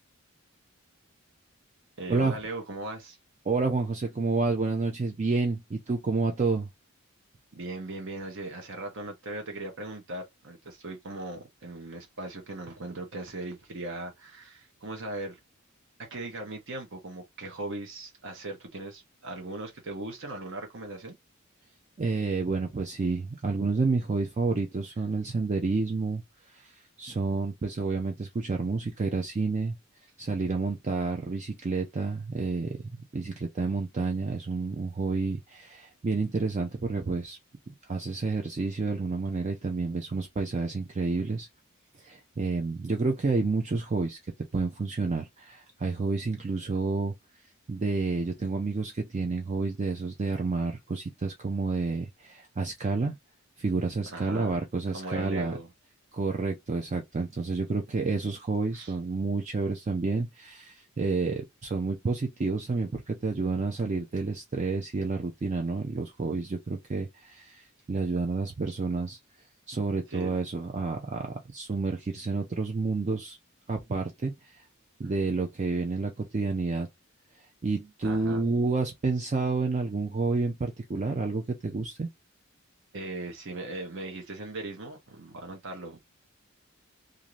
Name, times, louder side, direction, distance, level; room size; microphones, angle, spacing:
voice 1, 2.0-3.2 7.5-15.4 16.0-21.2 54.1-54.6 54.9-55.7 58.7-58.9 70.1-70.4 78.0-78.5 82.9-86.0, right 2 dB, 60° right, 0.8 m, -38 dB
voice 2, 3.5-6.7 22.0-26.2 26.5-29.8 30.2-32.8 33.1-37.4 37.9-41.5 42.0-44.2 44.5-47.1 47.7-53.2 53.6-55.5 56.1-69.2 69.7-73.4 73.7-74.6 75.0-76.9 77.6-82.1, right 3 dB, 35° right, 0.4 m, -29 dB
2.6 x 2.5 x 3.0 m
head